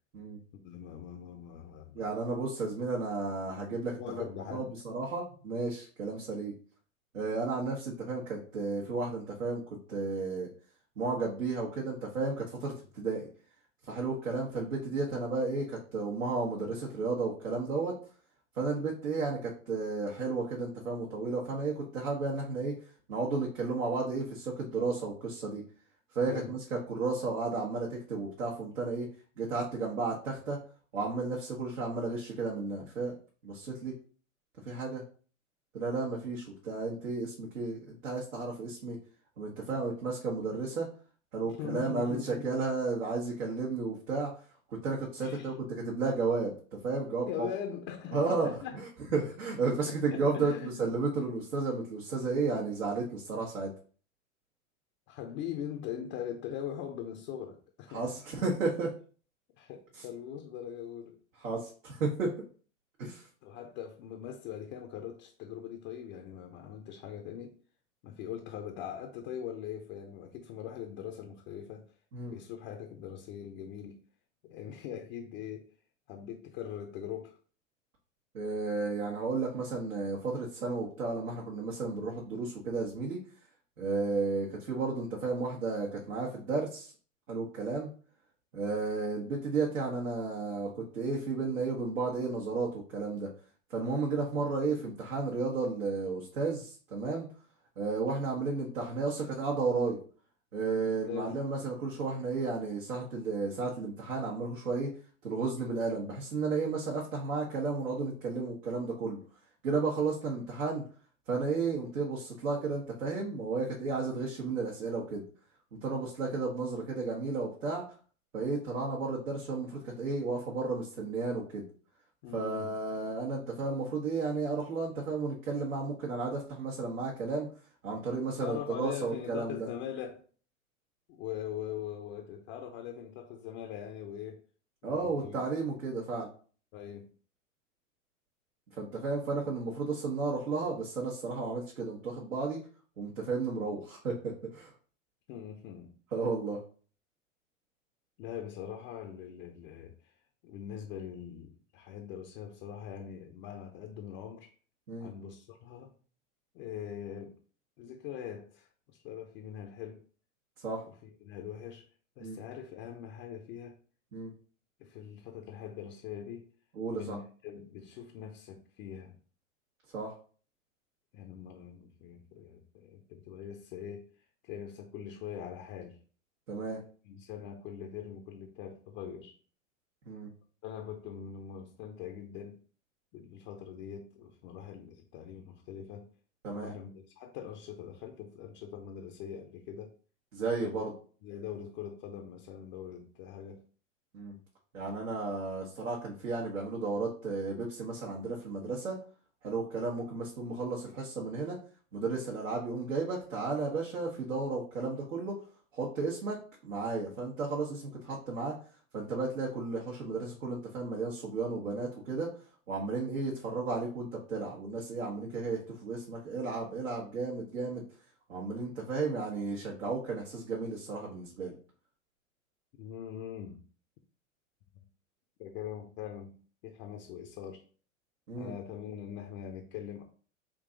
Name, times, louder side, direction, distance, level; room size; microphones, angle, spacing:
voice 1, 0.5-2.1 3.9-4.8 26.3-26.6 41.4-42.6 45.2-45.5 47.3-48.8 49.8-50.8 55.1-58.1 59.6-61.2 63.4-67.6 68.0-71.9 72.3-74.0 74.4-75.7 76.1-77.4 101.1-101.4 122.2-122.7 128.3-130.2 131.1-134.4 134.8-135.5 136.7-137.1 145.3-146.0 148.2-150.1 150.4-154.5 155.0-156.0 156.5-157.4 157.8-160.0 160.8-161.9 162.2-163.8 164.8-166.5 166.9-169.2 171.1-174.1 174.4-176.0 177.0-179.3 180.6-182.6 183.1-186.1 186.5-190.0 190.6-191.0 191.2-193.6 222.8-223.6 225.4-226.4 226.6-227.6 228.4-230.0, left 9 dB, 40° left, 0.6 m, -42 dB
voice 2, 1.9-4.0 4.5-6.5 7.1-9.6 9.9-10.5 11.0-13.3 13.8-17.9 18.6-22.7 23.1-25.6 26.1-26.6 26.9-29.1 29.4-30.6 30.9-33.2 33.4-34.0 34.6-35.0 35.7-39.0 39.4-40.9 41.3-44.3 44.7-46.5 46.8-47.5 48.1-48.5 49.1-53.7 57.9-58.9 60.0-60.1 61.4-62.3 63.0-63.2 72.1-72.4 78.3-83.2 83.8-86.9 87.3-87.9 88.5-93.3 93.7-97.3 97.8-100.0 100.5-104.9 105.2-109.2 109.6-110.8 111.3-115.2 115.8-117.8 118.3-121.7 122.3-127.5 127.8-129.7 134.8-136.3 138.8-142.6 143.0-144.7 146.1-146.6 154.9-155.1 160.6-160.8 162.2-162.4 164.1-164.3 166.7-167.2 169.9-170.1 176.5-176.8 180.1-180.3 186.4-186.7 190.3-190.9 194.1-194.3 194.7-199.0 199.4-201.6 201.9-205.4 205.7-208.5 208.9-212.3 212.7-217.8 218.3-221.5 228.3-228.6, right 3 dB, 70° right, 1.2 m, -33 dB
3.8 x 2.6 x 3.8 m
hypercardioid pair, 100°, 40 cm